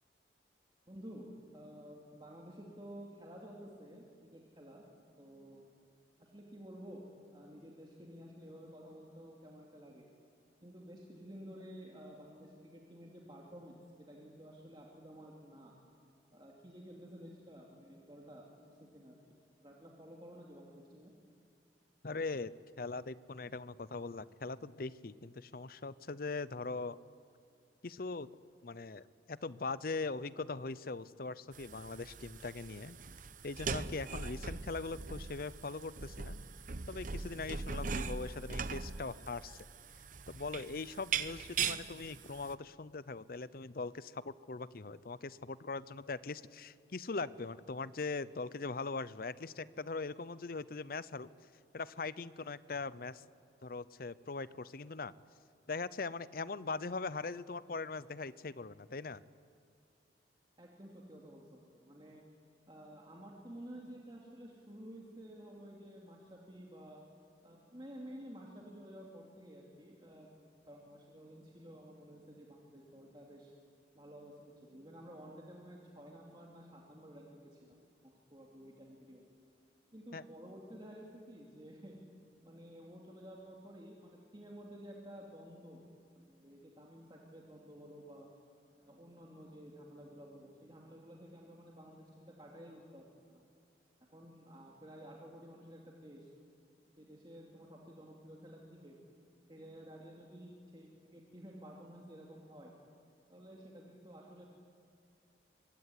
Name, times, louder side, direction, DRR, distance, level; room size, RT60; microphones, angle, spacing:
voice 1, 0.9-1.3 1.5-4.0 4.3-4.8 5.2-5.7 6.2-7.0 7.3-10.0 10.6-15.7 16.3-19.2 19.6-21.1 60.6-62.2 62.7-67.0 67.4-73.5 73.9-77.8 78.0-79.2 79.9-82.0 82.4-85.8 86.1-88.3 88.8-93.0 93.3-93.4 94.1-96.3 97.0-98.9 99.5-102.7 103.3-104.4, equal, 25° right, -2 dB, 2.5 m, -52 dB
voice 2, 22.0-27.0 27.8-28.3 28.6-33.0 33.4-36.4 36.9-39.6 40.3-51.3 51.7-53.2 53.6-55.1 55.7-59.2 80.1-80.2, left 3 dB, 50° left, 18 dB, 0.7 m, -41 dB
sound 1, 31.5-42.5, right 5 dB, 45° right, 0.8 m, -41 dB
25.0 x 21.5 x 9.9 m, 2.2 s
head